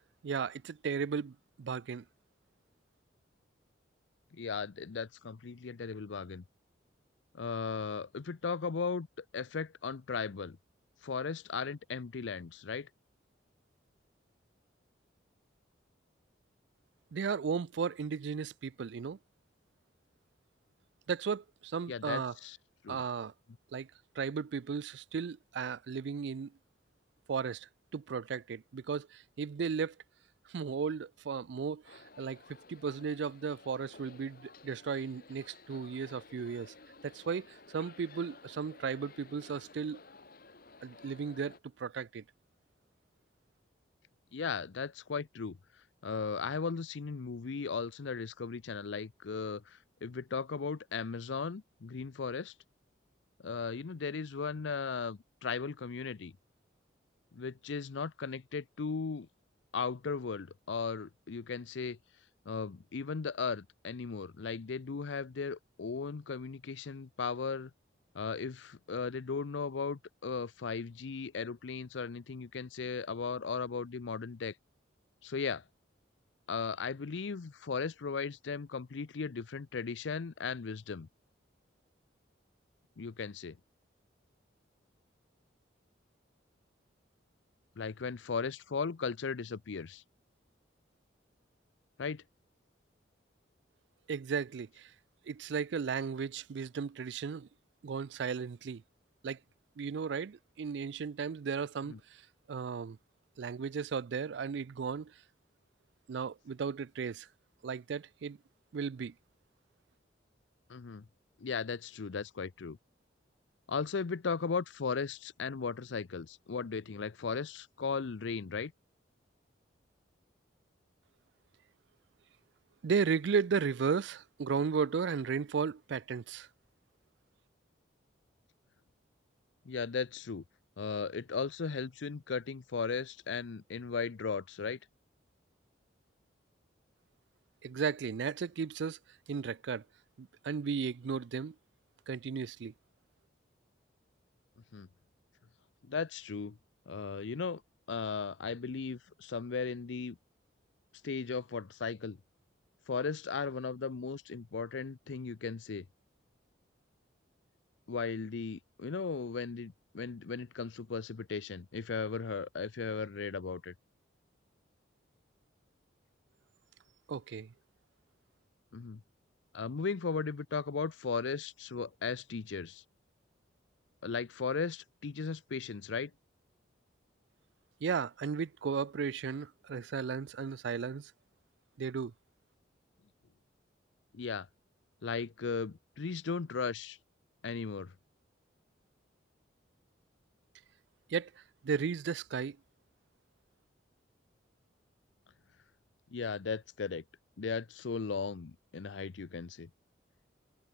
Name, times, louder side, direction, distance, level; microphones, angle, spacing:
voice 1, 0.2-2.0 17.1-19.2 21.1-22.3 22.9-23.3 23.7-23.9 24.2-26.5 27.3-29.9 30.5-32.4 32.7-36.7 37.0-40.0 40.8-42.2 94.1-94.9 95.3-97.5 97.8-98.8 99.2-99.4 99.8-102.2 102.5-103.0 103.4-105.1 106.1-107.3 107.6-108.4 108.7-109.1 122.8-126.5 137.6-139.0 139.3-139.8 140.2-141.5 142.1-142.7 167.1-167.5 177.8-181.1 181.8-182.1 191.1-192.6, right 6 dB, 65° right, 0.4 m, -35 dB
voice 2, 4.3-6.4 7.3-10.6 11.0-12.9 21.9-22.6 22.8-23.0 44.3-45.6 46.0-49.6 50.0-52.5 53.4-56.3 57.3-59.3 59.7-62.0 62.5-67.7 68.1-74.5 75.2-75.6 76.5-81.1 83.0-83.6 87.8-90.0 92.0-92.2 101.9-102.0 110.7-111.0 111.4-112.8 113.7-118.7 129.7-130.4 130.8-134.8 144.7-144.9 145.9-146.6 146.9-147.6 147.9-150.2 151.0-152.2 152.9-155.8 157.9-163.7 168.7-169.0 169.5-172.8 174.0-176.1 184.1-184.5 185.0-187.0 187.4-187.9 196.1-197.0 197.4-199.7, left 5 dB, 75° left, 0.5 m, -36 dB
sound 1, 31.8-41.6, left 3 dB, 50° left, 2.1 m, -55 dB
head